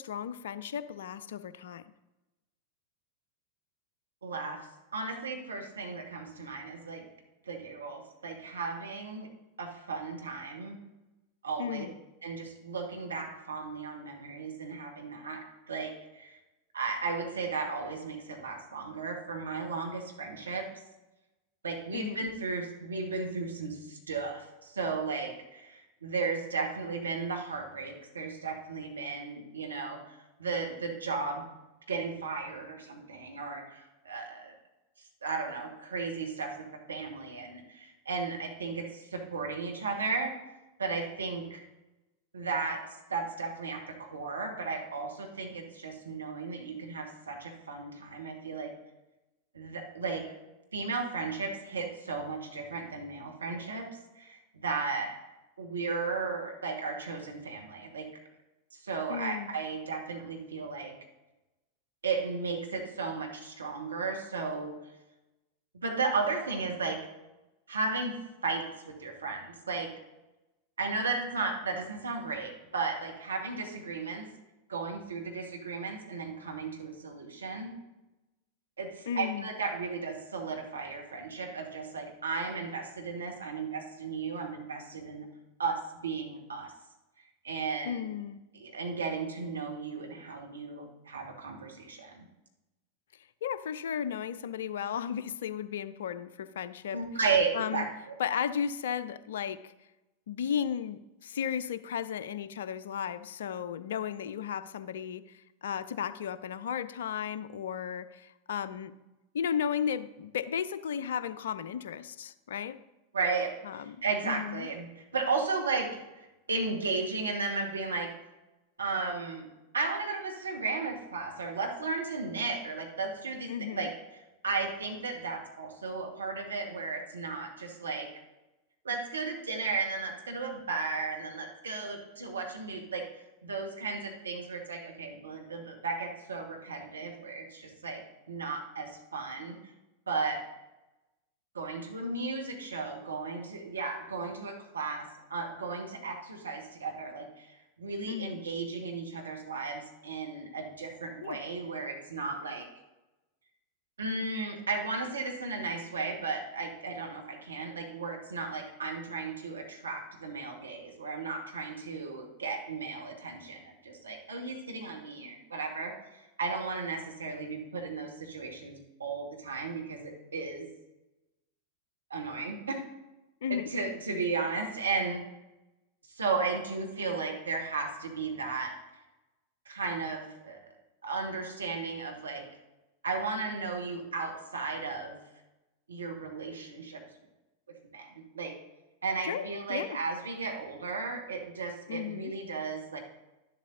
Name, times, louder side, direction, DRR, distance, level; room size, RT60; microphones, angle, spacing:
voice 1, 0.0-1.8 11.6-12.0 21.9-22.2 59.1-59.6 79.1-79.5 87.8-88.4 93.4-97.0 97.5-97.9 98.2-99.7 100.3-105.2 105.6-108.9 109.3-112.8 113.6-114.0 114.2-114.7 123.5-123.9 148.1-148.4 151.2-151.4 173.4-173.7 189.2-190.0 191.9-192.3, left 8 dB, 60° left, 15 dB, 0.5 m, -34 dB
voice 2, 4.2-4.6 4.9-7.0 7.4-9.3 9.6-10.8 11.4-11.9 12.2-16.4 16.7-20.7 21.6-31.5 31.9-34.5 35.0-40.3 40.8-41.6 42.3-42.8 43.1-48.7 49.5-50.2 50.7-53.9 54.1-55.2 55.6-58.1 58.7-60.9 62.0-64.7 65.7-67.0 67.7-68.1 68.4-69.9 70.8-74.3 74.7-77.7 78.8-85.3 85.6-86.7 87.4-87.9 88.5-92.2 96.9-98.1 113.1-118.1 118.8-119.4 119.7-123.9 124.4-128.1 128.8-138.0 138.3-139.7 140.1-140.4 141.5-152.7 154.0-170.7 172.1-172.8 173.5-175.2 176.1-178.7 179.6-180.6 181.0-182.4 183.0-185.2 185.9-187.0 187.9-188.1 188.3-188.5 189.0-193.0, right 4 dB, 75° right, 1 dB, 1.7 m, -35 dB
12.0 x 11.0 x 2.8 m, 1.0 s
figure-of-eight pair, 90°, 0 cm